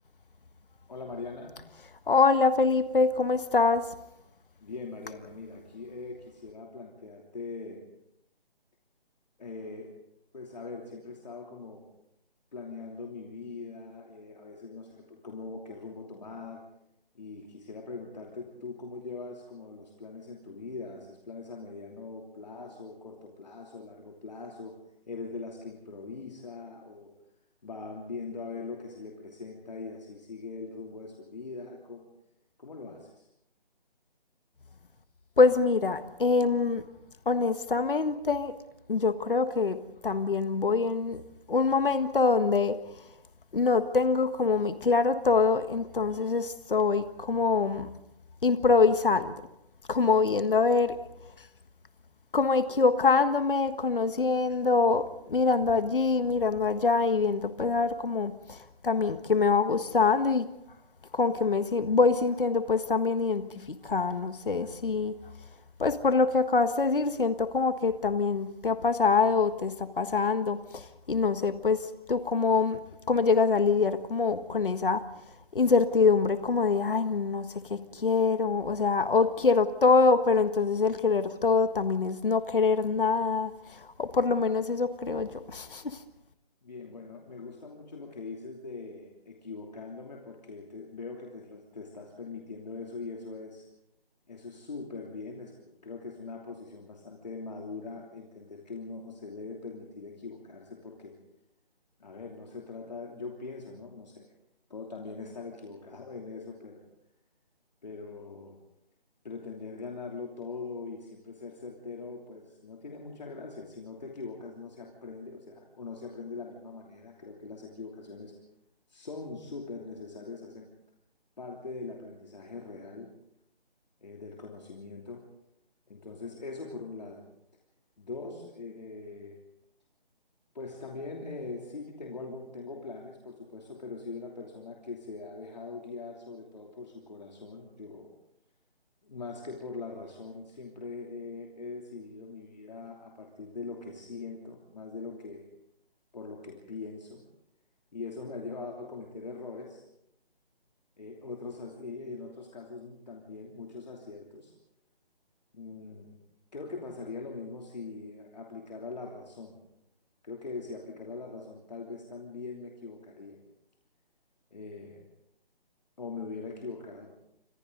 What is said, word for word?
Hola Mariana. Hola Felipe, ¿cómo estás? Bien, Mariana, mira, aquí eh, quisiera plantearte, eh, pues a ver, siempre he estado como planeando mi vida, eh, a veces no sé pues, cómo, qué rumbo tomar, y quisiera preguntarte tú cómo llevas como los planes en tu vida, ¿haces planes a mediano plazo, corto plazo, largo plazo? ¿Eres de las que improvisa o va viendo a ver lo que se le presenta y así sigue el rumbo de su vida? ¿Cómo, cómo lo haces? Pues mira, em, honestamente yo creo que también voy en un momento donde no tengo como muy claro todo, entonces estoy como improvisando, como viendo a ver, como equivocándome, conociendo, mirando allí, mirando allá y viendo pues a ver como también qué me va gustando y con qué me si- voy sintiendo pues también identificada, no sé si pues por lo que acabas de decir siento como que también te ha pasado o te está pasando y no sé pues tú cómo, cómo llegas a lidiar como con esa incertidumbre como de ay no sé qué quiero, o sea, o quiero todo, pero entonces el querer todo también es no querer nada, o por lo menos eso creo yo. Bien, bueno, me gusta mucho lo que dices de equivocándome porque te- veo que te, te estás permitiendo eso y eso es eso es súper bien. Es- creo que es una posición bastante madura entender que uno se debe permitir equivocarse porque, a ver, no se trata, yo pienso, ¿no? No sé, puedo también estar equivocado en eso, pero, pero pretender ganarlo todo y siempre ser certero, pues no tiene mucha gracia. Si no te equivocas, no se aprende, o sea, o no se aprende de la misma manera. Creo que las equivocaciones son súper necesarias, hacen parte del aprendizaje real, eh, del conocimiento. Entonces, eso por un lado. Dos, eh, pues también eh, sí, tengo algo, tengo planes, por supuesto, pero soy una persona que se ha dejado guiar sobre todo por su corazón. Yo más que por la razón, siempre he, he decidido mi vida a partir de lo que siento, más de lo que por lo que pienso. Y eso me ha llevado a cometer errores, eh, otros, y en otros casos también muchos aciertos. Mm, Creo que pasaría lo mismo si aplicara la razón. Creo que si aplicara la razón, tal vez también me equivocaría, eh, o me hubiera equivocado.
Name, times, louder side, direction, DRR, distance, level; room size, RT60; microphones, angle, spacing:
voice 1, 0.9-1.6 4.6-7.8 9.4-9.9 10.3-11.8 12.5-16.6 17.1-24.7 25.1-27.1 27.6-32.0 32.6-33.3 86.6-93.7 94.3-101.2 102.0-104.3 104.7-106.8 107.8-108.6 109.2-118.3 118.9-120.7 121.4-123.1 124.0-125.3 125.9-127.2 128.0-129.4 130.5-138.1 139.0-145.5 146.1-147.2 147.9-149.8 151.0-154.5 155.5-156.2 156.5-159.6 160.2-163.4 164.5-165.0 166.0-167.1, left 4 dB, 45° left, 0 dB, 3.1 m, -41 dB
voice 2, 2.1-3.8 35.4-36.8 37.2-38.5 38.9-39.8 40.0-41.2 41.5-42.8 43.5-47.9 48.4-49.3 49.9-51.0 52.3-58.6 58.8-60.5 61.1-65.1 65.8-72.8 73.1-75.0 75.5-86.0, left 4 dB, 60° left, 10 dB, 1.5 m, -25 dB
28.5 x 26.0 x 3.9 m, 0.81 s
hypercardioid pair, 175°, 30 cm